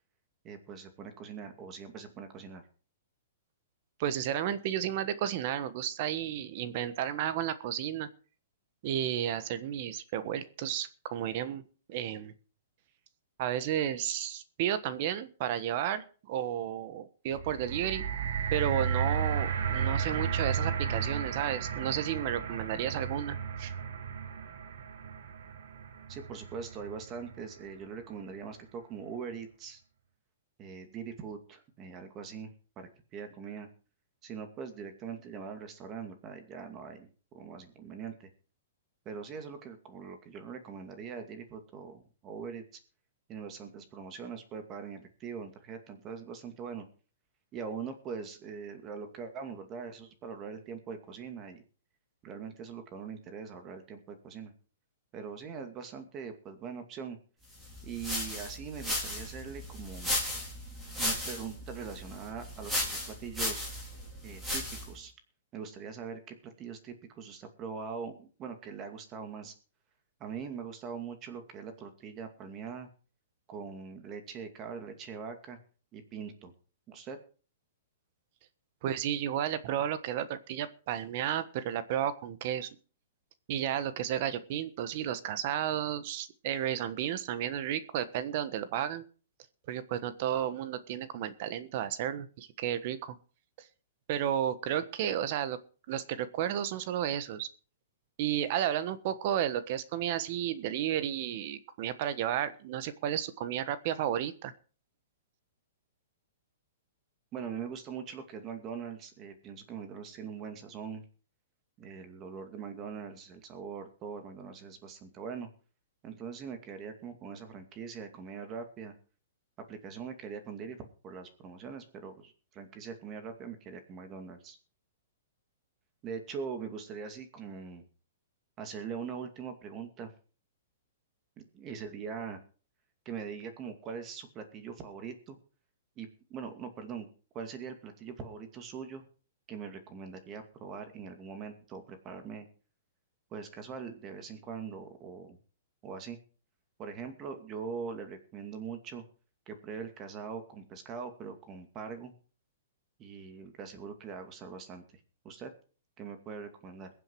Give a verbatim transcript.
eh, pues se pone a cocinar o siempre se pone a cocinar. Pues sinceramente yo soy más de cocinar, me gusta ahí inventarme algo en la cocina y hacer mis revueltos, como dirían. em, a veces pido también para llevar o pido por delivery, pero no, no sé mucho de esas aplicaciones, ¿sabes? No sé si me recomendarías alguna. Sí, por supuesto, hay bastantes. Eh, yo le recomendaría más que todo como Uber Eats, eh, Didi Food, eh, algo así, para que pida comida. Si no, pues directamente llamar al restaurante, ¿verdad? Y ya no hay como más inconveniente. Pero sí, eso es lo que, como lo que yo le recomendaría, Didi Food o, o Uber Eats. Tiene bastantes promociones, puede pagar en efectivo, en tarjeta, entonces es bastante bueno. Y a uno, pues, eh, a lo que hagamos, ¿verdad? Eso es para ahorrar el tiempo de cocina y realmente eso es lo que a uno le interesa, ahorrar el tiempo de cocina. Pero sí, es bastante, pues, buena opción. Y así me gustaría hacerle como una pregunta relacionada a los platillos eh, típicos. Me gustaría saber qué platillos típicos usted ha probado, bueno, que le ha gustado más. A mí me ha gustado mucho lo que es la tortilla palmeada con leche de cabra, leche de vaca y pinto. ¿Usted? Pues sí, yo igual he probado lo que es la tortilla palmeada, pero la he probado con queso. Y ya lo que es el gallo pinto, sí, los casados, el rice and beans también es rico, depende de donde lo hagan, porque pues no todo el mundo tiene como el talento de hacerlo y que quede rico. Pero creo que, o sea, lo- los que recuerdo son solo esos. Y Ale, hablando un poco de lo que es comida así, delivery, comida para llevar, no sé cuál es tu comida rápida favorita. Bueno, a mí me gusta mucho lo que es McDonald's. Eh, pienso que McDonald's tiene un buen sazón. El olor de McDonald's, el sabor, todo de McDonald's es bastante bueno. Entonces sí me quedaría como con esa franquicia de comida rápida. Aplicación me quedaría con Didi por las promociones, pero pues, franquicia de comida rápida me quedaría con McDonald's. De hecho, me gustaría así como hacerle una última pregunta y sería que me diga como cuál es su platillo favorito y, bueno, no, perdón, cuál sería el platillo favorito suyo que me recomendaría probar en algún momento o prepararme pues casual de vez en cuando o, o así. Por ejemplo, yo le recomiendo mucho que pruebe el casado con pescado, pero con pargo y le aseguro que le va a gustar bastante. ¿Usted qué me puede recomendar?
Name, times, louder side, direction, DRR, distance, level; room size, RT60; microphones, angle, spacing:
voice 1, 0.4-2.6 26.1-29.8 30.6-33.7 34.2-38.3 39.1-42.6 43.3-46.9 47.5-51.6 52.2-54.5 55.1-57.2 57.8-60.2 61.0-63.7 64.2-65.1 65.5-69.5 70.2-72.9 73.5-75.6 75.9-76.5 76.9-77.2 107.3-111.0 111.8-115.5 116.0-118.9 119.7-124.6 126.0-127.8 128.6-130.1 131.5-132.4 133.1-135.4 136.0-137.1 137.3-139.1 139.5-142.5 143.3-145.4 145.8-146.2 146.8-149.0 149.5-152.1 153.0-155.5 156.0-156.9, right 6 dB, 25° right, 7 dB, 2.3 m, -42 dB
voice 2, 4.0-8.1 8.8-11.6 11.9-12.3 13.4-18.0 18.5-23.7 78.8-82.7 83.5-89.0 89.7-93.1 94.1-95.6 95.9-97.5 98.2-104.5, right 10 dB, 40° right, 13 dB, 1.3 m, -32 dB
sound 1, 17.3-27.5 28.3-28.4, right 7 dB, 70° right, 2.0 m, -34 dB
sound 2, 57.6-65.0, left 1 dB, 5° right, 4.6 m, -36 dB
21.5 x 7.7 x 4.7 m, 0.38 s
hypercardioid pair, 160°, 0 cm